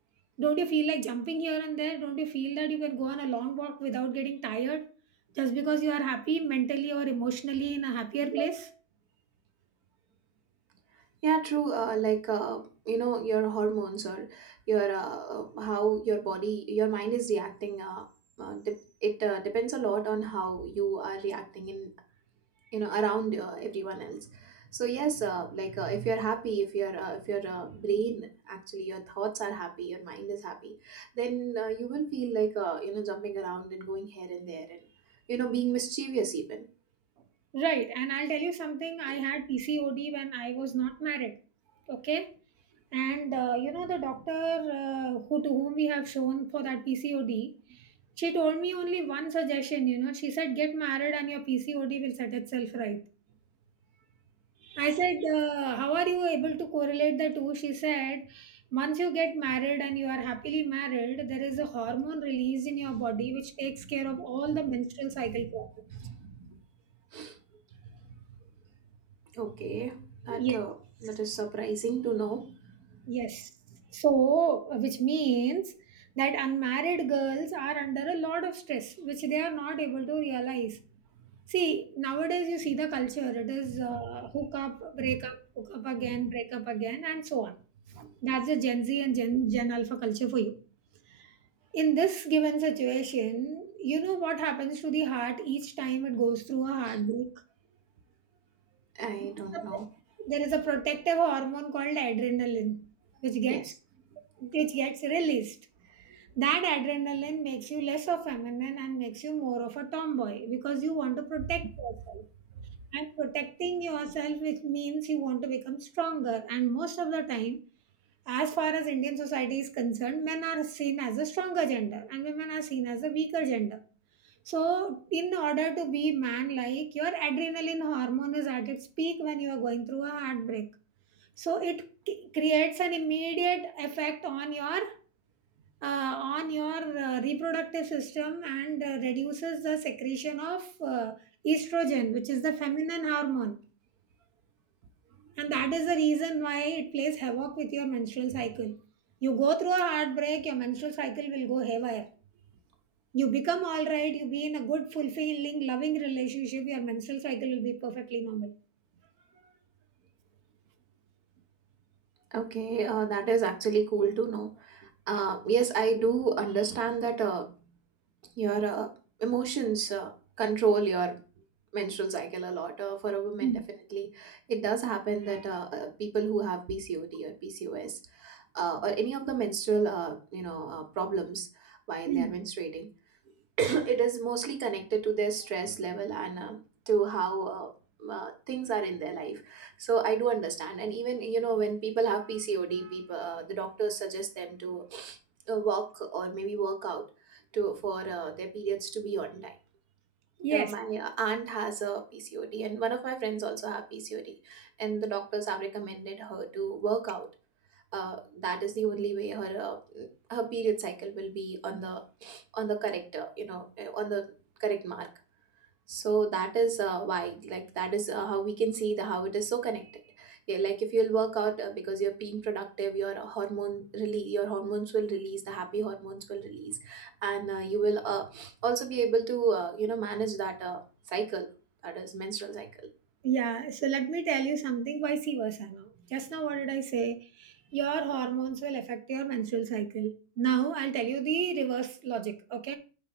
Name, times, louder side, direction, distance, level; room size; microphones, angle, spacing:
voice 1, 0.4-4.9 5.3-8.7 37.5-41.3 41.9-42.3 42.9-47.5 48.2-53.0 54.8-65.7 70.3-70.6 73.1-73.5 73.9-80.8 81.5-87.6 87.9-90.5 91.7-97.3 99.5-99.8 100.2-102.8 103.2-103.6 104.4-105.6 106.1-112.2 112.9-117.6 118.3-123.8 124.5-130.7 131.4-135.0 135.8-141.2 141.4-143.6 145.4-148.8 149.2-152.1 153.1-158.5 173.4-173.6 182.1-182.3 200.4-200.7 233.2-242.8, right 7 dB, 55° right, 0.9 m, -30 dB
voice 2, 11.2-18.1 18.4-21.9 22.7-34.8 35.3-36.6 39.1-39.2 54.6-54.9 64.5-64.6 65.2-65.7 65.9-66.6 67.1-67.4 67.8-67.9 69.3-70.7 71.0-72.7 83.6-83.8 85.0-85.2 86.0-86.1 88.0-88.1 96.9-97.0 99.0-99.8 103.5-103.6 162.3-167.5 168.4-168.9 169.2-170.1 170.4-171.2 171.7-173.6 173.9-182.9 183.6-186.6 186.9-187.7 188.0-195.2 195.5-197.0 197.3-199.6 200.5-207.3 207.9-214.3 214.6-215.1 215.9-230.8 231.1-231.5 231.8-232.8, right 6 dB, 80° right, 1.4 m, -31 dB
4.9 x 4.0 x 5.8 m
omnidirectional pair, 1.6 m